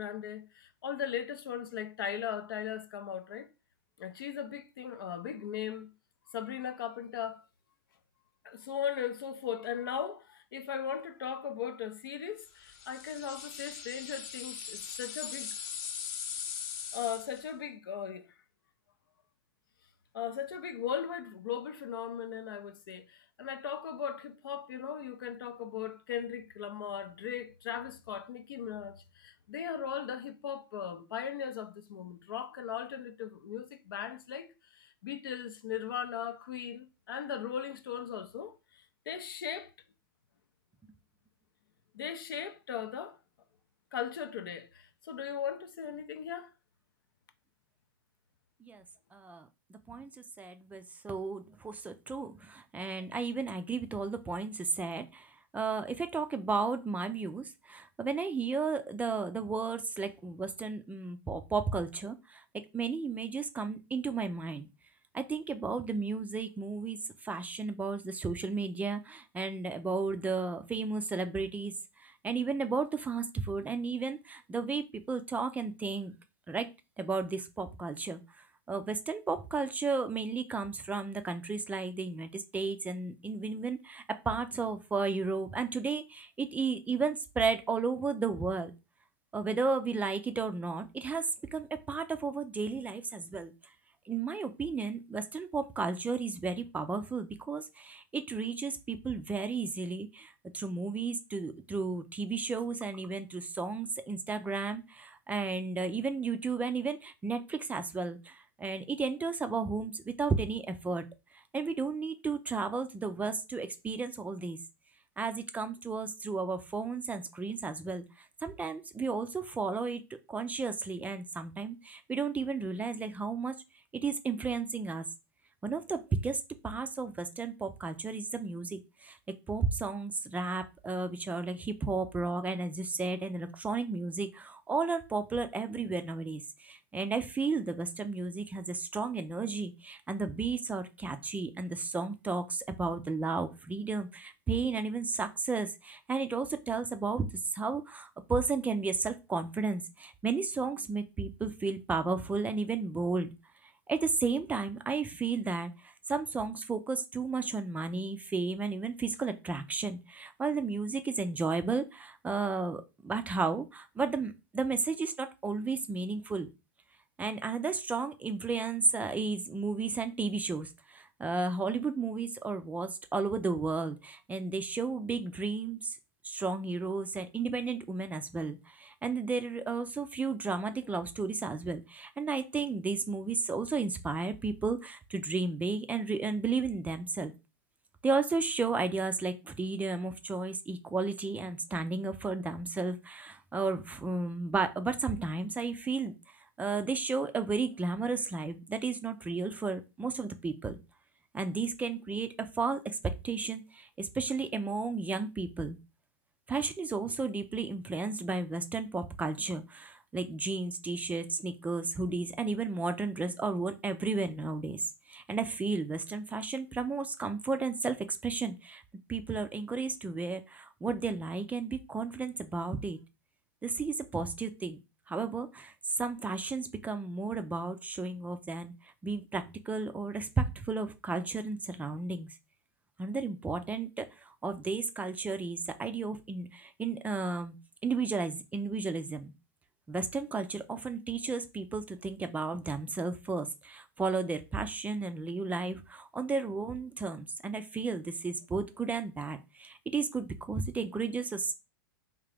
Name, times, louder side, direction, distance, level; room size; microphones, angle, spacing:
voice 1, 0.0-3.5 4.0-5.9 6.3-7.4 8.4-15.5 16.9-18.3 20.1-39.7 41.9-43.2 43.9-46.5, left 9 dB, 70° left, 0.6 m, -38 dB
sound 1, 12.7-17.5, left 7 dB, 45° left, 0.8 m, -40 dB
voice 2, 49.1-62.4 62.7-64.7 65.1-71.7 72.0-76.1 76.5-76.7 77.0-78.2 78.7-88.7 89.3-91.3 91.5-93.5 94.1-111.0 111.3-114.6 115.2-120.0 120.3-123.6 123.9-125.1 125.6-129.2 129.5-153.3 153.6-166.5 167.2-176.0 176.2-187.3 188.0-200.8 201.3-203.0 203.2-205.8 206.5-218.8 219.1-223.0 223.6-224.8 225.1-232.4 233.0-237.6 237.8-239.3 239.9-251.5, right 4 dB, 15° right, 0.4 m, -33 dB
3.6 x 2.8 x 3.3 m
hypercardioid pair, 105°, 12 cm